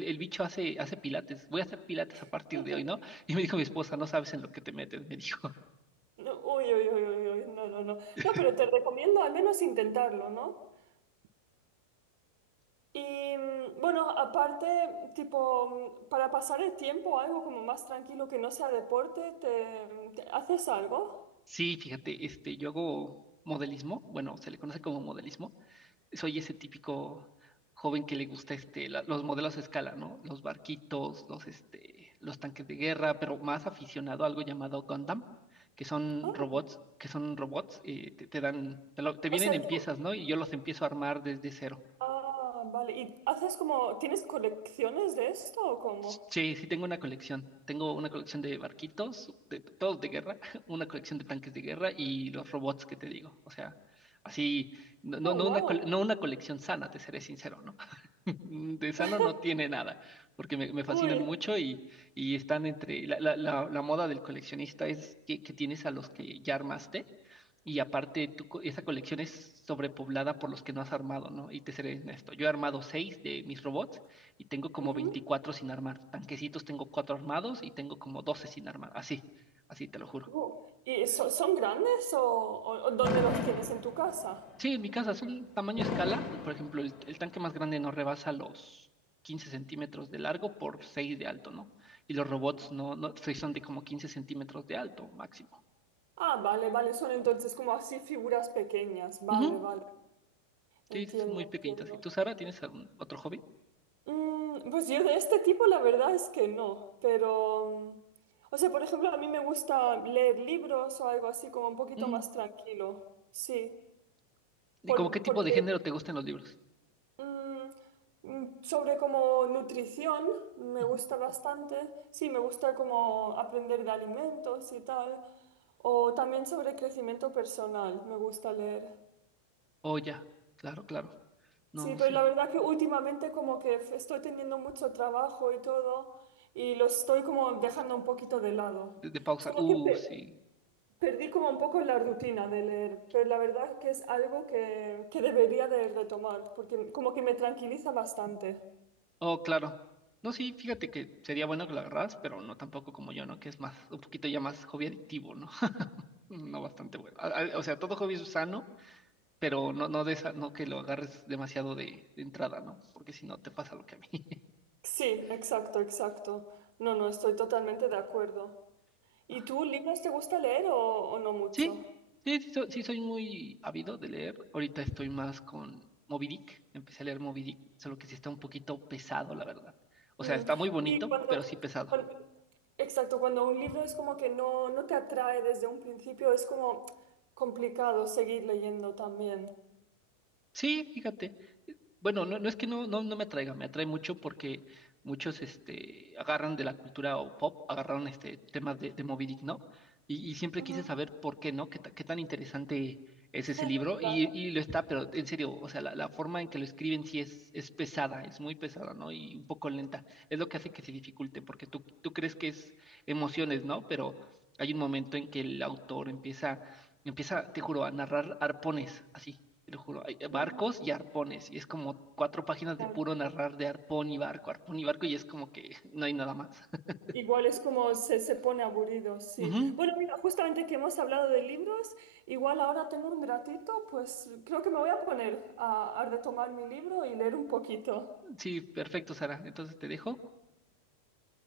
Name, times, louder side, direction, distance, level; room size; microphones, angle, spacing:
voice 1, 0.0-5.5 8.2-8.3 21.5-23.1 23.5-25.5 25.7-27.2 27.8-31.6 32.0-35.2 35.8-36.6 37.0-41.8 46.1-53.7 54.2-67.0 67.3-79.2 79.7-80.3 84.6-88.9 89.2-95.4 99.3-99.5 100.9-103.4 112.0-112.2 114.8-116.5 120.8-120.9 129.8-130.2 130.6-131.1 131.7-132.2 139.0-139.9 149.2-149.7 150.2-155.9 156.3-159.0 159.4-164.1 169.3-169.5 171.5-171.7 172.2-175.8 176.1-177.5 177.8-179.7 180.2-181.9 190.5-191.3 192.0-199.6 200.1-201.7 202.0-202.9 203.3-211.5 212.0-214.1 214.6-219.3 219.7-226.7 229.4-229.7 238.2-240.3, right 2 dB, 5° right, 1.6 m, -37 dB
voice 2, 6.2-10.6 12.9-21.2 36.2-36.6 39.3-39.8 42.0-46.2 55.2-55.8 59.0-59.4 60.9-61.3 74.8-75.2 80.3-80.6 80.9-84.4 96.2-99.8 100.9-102.0 104.1-108.0 108.5-113.0 113.3-113.7 114.9-115.6 117.2-117.7 118.2-125.2 125.8-128.9 131.8-136.1 136.5-138.9 139.5-140.0 141.0-148.6 164.8-166.5 166.8-168.5 169.3-171.8 180.2-180.5 180.8-181.4 181.9-182.1 182.8-186.8 187.4-189.5 200.6-200.8 203.6-203.7 204.0-204.3 220.3-220.6 222.8-223.0 227.1-229.5 229.8-238.1, right 12 dB, 50° right, 1.3 m, -31 dB
Fireworks, 83.0-84.3 85.8-87.3, left 4 dB, 35° left, 3.0 m, -35 dB
30.0 x 23.5 x 7.0 m
figure-of-eight pair, 90°, 0 cm